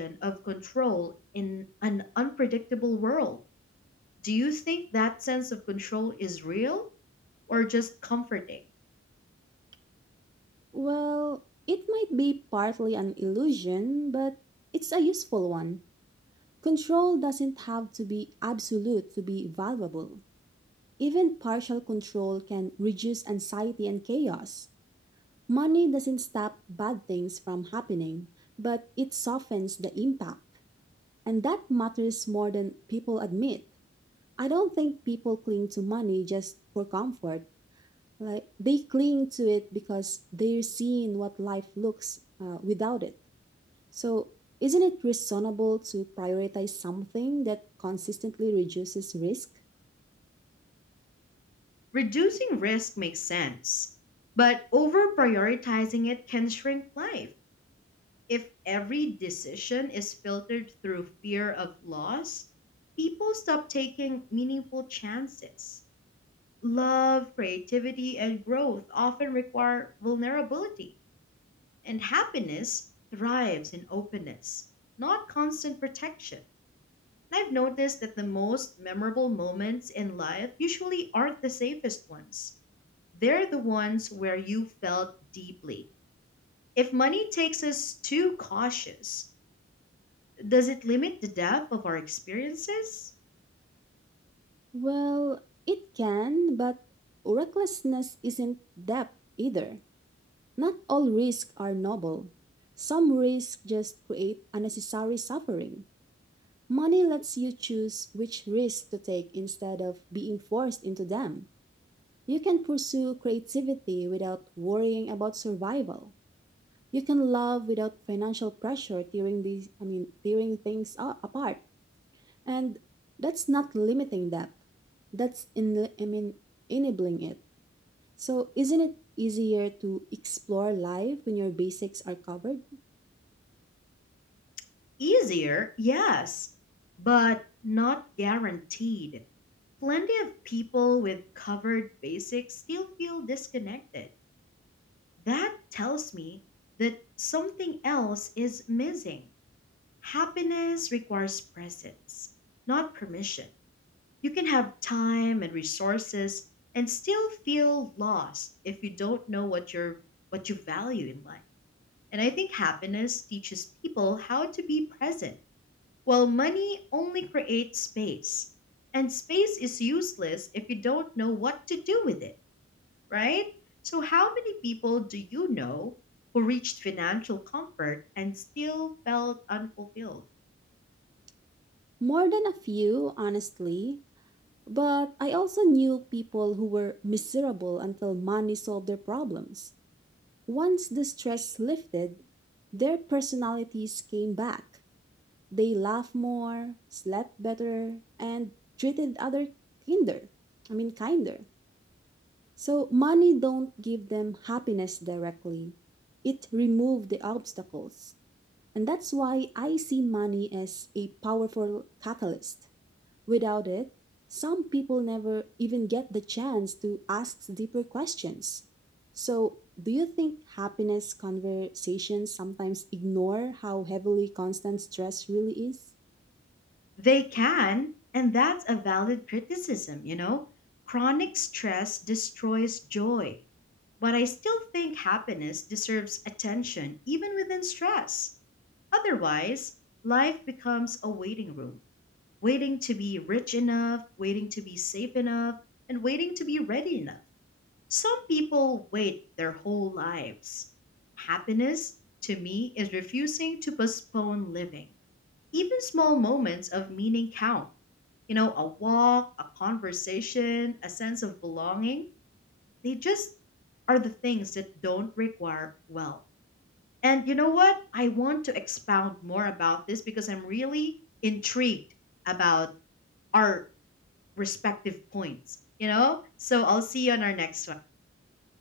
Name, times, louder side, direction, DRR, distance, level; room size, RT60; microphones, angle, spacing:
voice 1, 0.0-3.4 4.2-6.9 7.5-8.6 51.9-53.9 54.4-57.3 58.3-62.4 63.0-65.8 66.6-70.9 71.8-72.8 73.1-74.6 75.0-76.4 77.3-82.5 83.2-85.1 85.3-85.8 86.8-89.2 90.4-93.1 135.0-136.5 137.0-139.1 139.8-144.1 145.3-146.4 146.8-149.2 150.0-151.9 152.2-152.3 152.7-153.5 154.2-156.4 156.7-160.0 160.4-161.4 162.1-163.6 164.0-165.3 166.1-168.4 168.9-172.3 173.1-173.5 173.9-175.9 176.3-180.2 227.0-227.9 228.1-230.4 230.9-233.4 234.0-238.3 238.9-239.7 240.0-241.7 242.4-245.5 245.9-247.2 247.9-250.6 251.2-251.9 252.2-254.8 255.5-257.7 258.3-259.2 259.6-262.1 262.8-263.3 263.9-266.2 267.0-270.9 271.2-271.8 272.2-272.7 273.3-273.6 274.4-275.4 275.8-277.7, left 3 dB, 50° left, 9 dB, 0.8 m, -29 dB
voice 2, 10.7-11.4 11.7-14.3 14.7-15.8 16.6-20.2 21.0-24.7 25.5-28.3 28.6-30.4 31.3-33.6 34.4-37.4 38.2-43.1 43.9-44.3 44.6-49.4 94.7-95.4 95.7-96.8 97.2-99.1 99.4-99.8 100.6-102.3 102.8-105.8 106.7-108.8 109.1-111.5 112.3-116.1 116.9-121.6 122.5-122.8 123.2-124.5 125.1-126.3 126.7-127.4 128.2-128.9 129.2-132.6 182.0-184.0 184.7-189.7 190.5-192.2 192.7-194.6 195.5-198.5 198.8-199.5 199.9-200.3 200.7-201.4 202.6-205.7 206.2-208.1 208.7-212.5 213.3-213.9 214.3-218.6 219.2-225.8, right 2 dB, 20° right, 13 dB, 0.3 m, -29 dB
7.6 x 7.1 x 3.4 m, 0.32 s
head